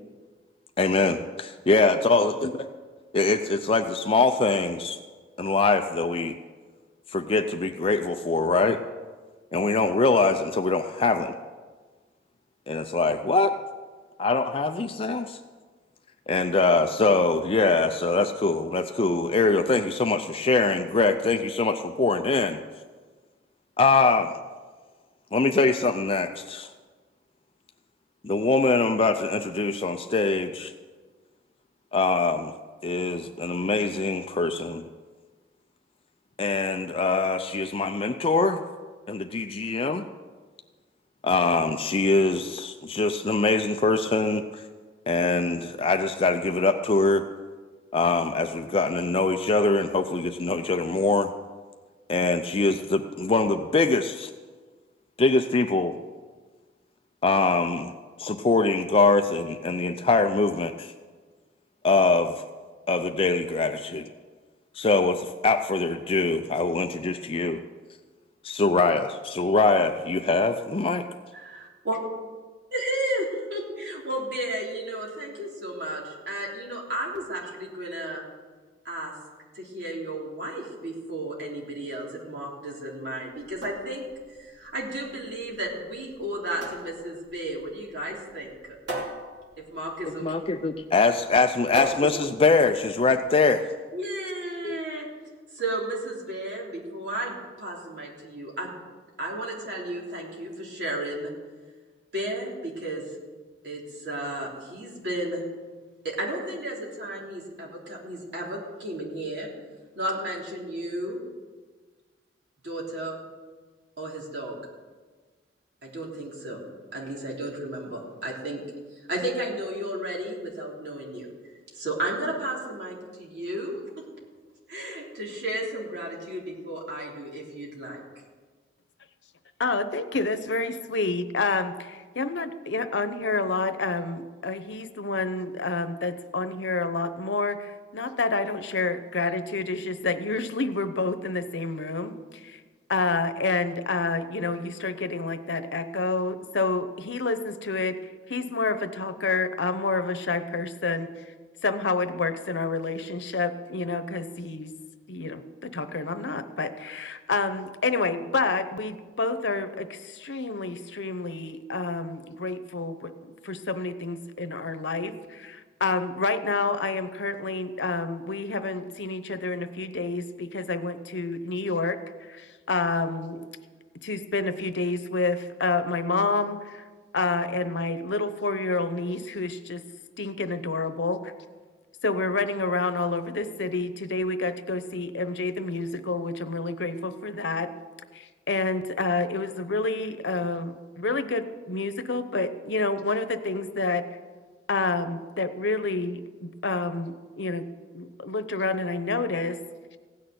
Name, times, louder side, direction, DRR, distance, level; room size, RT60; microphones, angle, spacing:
voice 1, 0.8-2.7 3.1-5.0 5.4-6.3 7.1-8.8 9.5-11.3 12.7-13.5 14.2-15.4 16.3-22.6 23.8-24.3 25.3-26.7 28.2-30.7 31.9-32.5 32.8-34.9 36.4-38.6 39.1-40.0 41.2-44.6 45.1-47.2 47.9-51.3 52.1-54.3 55.2-55.9 57.2-57.9 58.2-60.9 61.8-62.4 62.9-64.1 64.8-67.6 68.4-71.1 90.2-93.7 94.6-94.8, left 3 dB, 30° left, 7 dB, 0.4 m, -23 dB
voice 2, 71.3-72.0 72.7-78.2 78.9-79.1 79.5-88.8 89.7-90.2 92.0-92.1 93.9-95.1 95.6-98.7 99.2-101.3 102.1-103.0 103.6-105.4 106.0-109.5 110.0-111.2 112.6-113.2 114.0-114.6 115.8-116.6 116.9-118.6 119.1-121.3 121.7-124.0 124.7-128.0, right 1 dB, 70° right, -2 dB, 3.6 m, -33 dB
sound 1, 83.3-93.3, right 1 dB, 90° right, 3.0 m, -39 dB
voice 3, 129.6-142.6 142.9-148.0 148.3-151.1 151.6-154.7 155.1-172.0 172.3-173.4 174.0-176.8 177.1-179.8 180.2-181.3 182.0-187.7 188.1-194.0 194.7-197.6 197.9-199.6, left 3 dB, 90° left, 11 dB, 0.9 m, -28 dB
16.0 x 6.6 x 9.3 m, 1.4 s
head